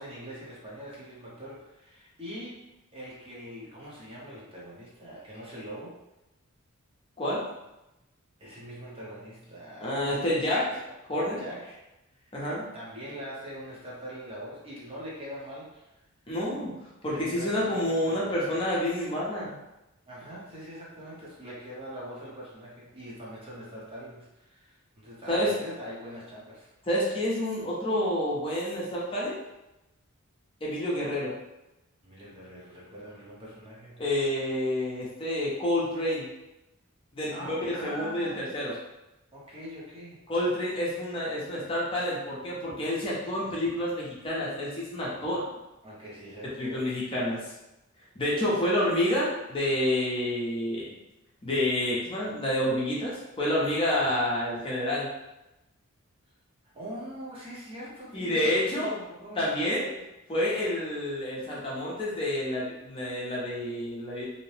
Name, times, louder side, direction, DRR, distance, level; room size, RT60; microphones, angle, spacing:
voice 1, 0.0-6.0 8.4-10.9 11.2-11.8 12.2-12.4 12.7-15.9 17.1-18.7 20.1-26.7 32.0-34.0 37.3-38.8 39.3-40.2 45.8-46.9 56.7-60.1, equal, 25° right, -6 dB, 0.7 m, -43 dB
voice 2, 9.8-10.8 11.1-11.4 12.3-12.6 16.3-16.7 17.0-19.5 25.3-25.5 26.9-29.4 30.6-31.3 34.0-36.3 37.1-38.7 40.3-45.4 46.6-47.5 48.1-50.9 51.4-55.1 58.1-58.9 59.4-59.9 60.3-64.2, left 1 dB, 25° left, -6 dB, 0.6 m, -28 dB
2.7 x 2.0 x 3.1 m, 0.94 s
head